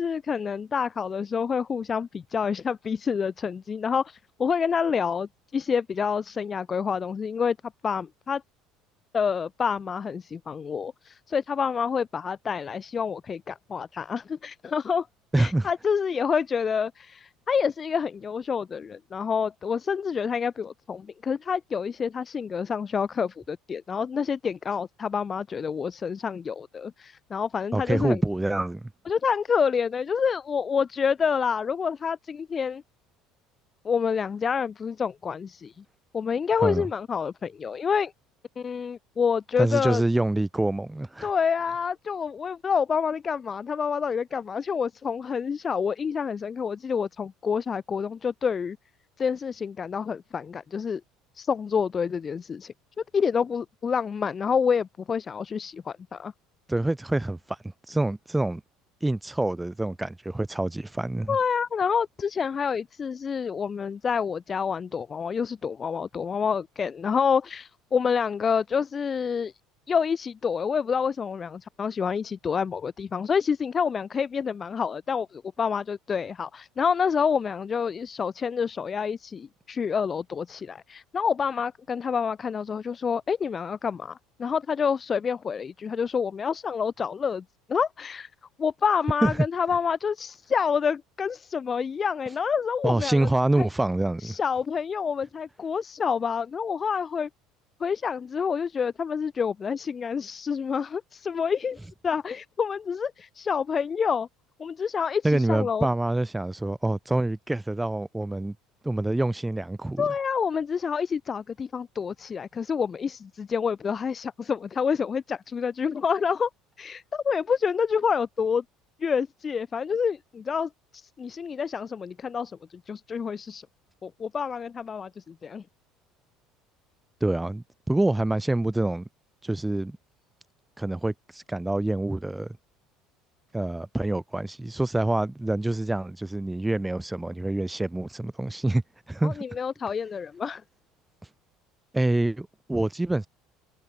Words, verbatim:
是可能大考的时候会互相比较一下彼此的成绩，然后我会跟他聊一些比较生涯规划的东西，因为他爸他的爸妈很喜欢我，所以他爸妈会把他带来，希望我可以感化他，然后他就是也会觉得他也是一个很优秀的人，然后我甚至觉得他应该比我聪明，可是他有一些他性格上需要克服的点，然后那些点刚好是他爸妈觉得我身上有的，然后反正他就是很、哦、可以互补这样子。我觉得他很可怜的、欸，就是我我觉得啦，如果他今天我们两家人不是这种关系，我们应该会是蛮好的朋友，嗯、因为。嗯，我觉得，但是就是用力过猛了。对啊，就我我也不知道我爸妈在干嘛，他爸妈到底在干嘛。而且我从很小，我印象很深刻，我记得我从国小还国中就对于这件事情感到很反感，就是送作堆这件事情，就一点都不不浪漫，然后我也不会想要去喜欢它。对，会会很烦，这种这种硬凑的这种感觉会超级烦的。对啊。然后之前还有一次是我们在我家玩躲猫猫，又是躲猫猫，躲猫猫 again， 然后。我们两个就是又一起躲，我也不知道为什么我们两个常常喜欢一起躲在某个地方，所以其实你看我们两个可以变得蛮好的，但我我爸妈就对好，然后那时候我们两个就手牵着手要一起去二楼躲起来，然后我爸妈跟他爸妈看到之后就说，哎、欸，你们两个要干嘛？然后他就随便回了一句，他就说我们要上楼找乐子，然后我爸妈跟他爸妈就笑的跟什么一样哎、欸，然后那时候我们哦心花怒放这样子，小朋友我们才国小吧，然后我后来回。回想之后，我就觉得他们是觉得我们在性暗示吗？什么意思啊？我们只是小朋友，我们只想要一起上楼。那个你们爸妈就想说，哦，终于 get 到我们我们的用心良苦。对啊，我们只想要一起找个地方躲起来。可是我们一时之间，我也不知道他在想什么，他为什么会讲出那句话，然后但我也不觉得那句话有多越界，反正就是你知道你心里在想什么，你看到什么就就就会是什么。我我爸妈跟他爸妈就是这样。对啊，不过我还蛮羡慕这种就是可能会感到厌恶的呃朋友关系。说实在话，人就是这样，就是你越没有什么，你会越羡慕什么东西。哦，你没有讨厌的人吗？哎、欸，我基本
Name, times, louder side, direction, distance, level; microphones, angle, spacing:
voice 1, 0.0-7.6 7.8-8.4 9.1-15.1 15.4-28.2 29.1-32.8 33.8-35.8 36.1-38.1 38.6-40.0 41.2-48.8 49.2-51.0 51.3-52.7 53.1-56.3 61.3-69.5 69.9-87.4 87.7-88.3 88.6-93.3 93.6-93.7 94.2-97.3 97.8-104.3 104.6-105.9 110.0-116.5 116.8-118.6 119.0-123.7 124.0-125.6 139.2-140.6, left 6 dB, 30° left, 4.4 m, -28 dB
voice 2, 15.3-15.7 27.7-28.9 36.6-36.9 39.6-41.3 56.7-57.4 57.9-58.6 59.0-61.4 89.2-89.3 92.8-94.4 105.2-108.5 108.8-110.1 127.2-129.1 129.4-130.0 130.8-132.6 133.5-138.8 139.1-139.4 141.9-143.3, right 2 dB, 10° right, 2.9 m, -26 dB
supercardioid pair, 115°, 0 cm